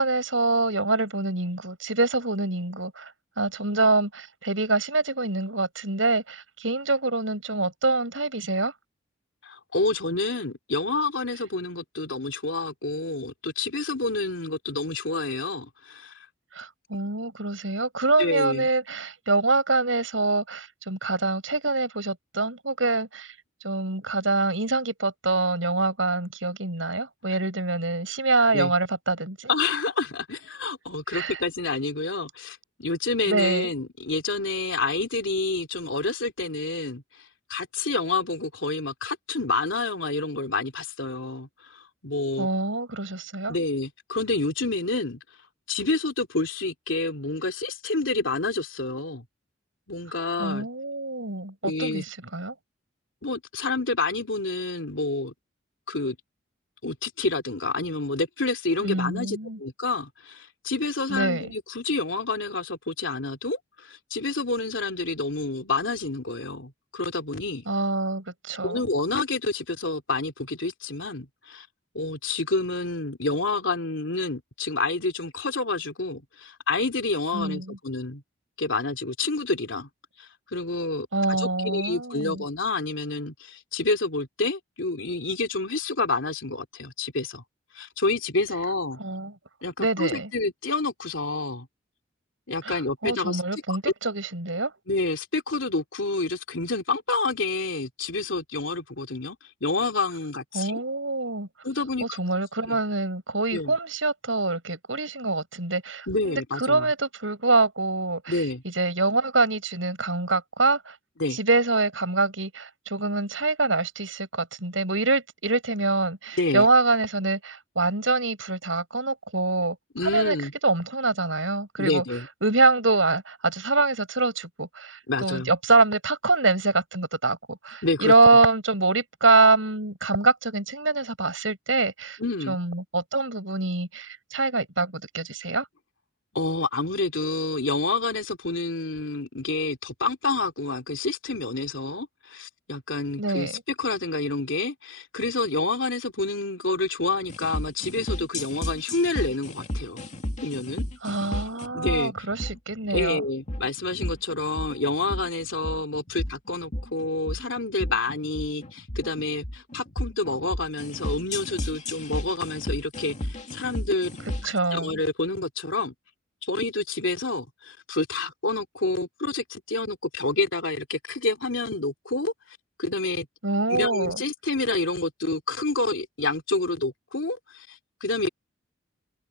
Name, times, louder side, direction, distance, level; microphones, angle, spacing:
voice 1, 0.0-3.1 3.4-8.7 16.5-23.3 23.6-29.5 31.1-31.4 33.3-33.7 42.4-43.6 50.4-52.5 58.8-59.6 61.1-61.5 67.7-68.8 77.3-77.8 81.1-82.4 89.0-89.3 89.8-90.3 92.6-92.8 93.0-94.7 100.5-101.5 102.0-106.3 106.6-108.4 108.8-111.0 111.3-119.8 120.0-120.4 120.6-122.0 122.4-132.2 132.5-135.6 143.2-143.5 151.0-153.2 164.4-165.0 173.4-174.2, right 3 dB, 85° right, 8.0 m, -24 dB
voice 2, 9.4-16.1 18.2-18.7 28.5-28.7 29.5-37.0 37.5-42.5 43.5-45.2 45.7-49.2 49.9-50.7 51.6-52.0 53.2-55.3 55.9-56.2 56.8-67.6 68.6-71.7 71.9-78.2 78.6-79.9 80.2-87.4 87.7-89.0 89.6-91.7 92.5-93.9 94.9-99.4 99.6-100.8 101.6-102.2 102.7-102.8 103.5-103.7 106.1-106.9 108.3-108.6 111.2-111.4 116.4-116.7 119.9-120.5 121.8-122.3 125.1-125.5 127.8-128.1 132.2-132.6 136.3-150.0 150.4-150.8 151.7-152.3 152.9-164.2 164.4-165.9 166.4-172.3 172.8-173.3 173.7-178.3, left 3 dB, 80° left, 3.0 m, -28 dB
LP Extreme, 147.3-164.6, left 1 dB, 40° left, 2.4 m, -34 dB
head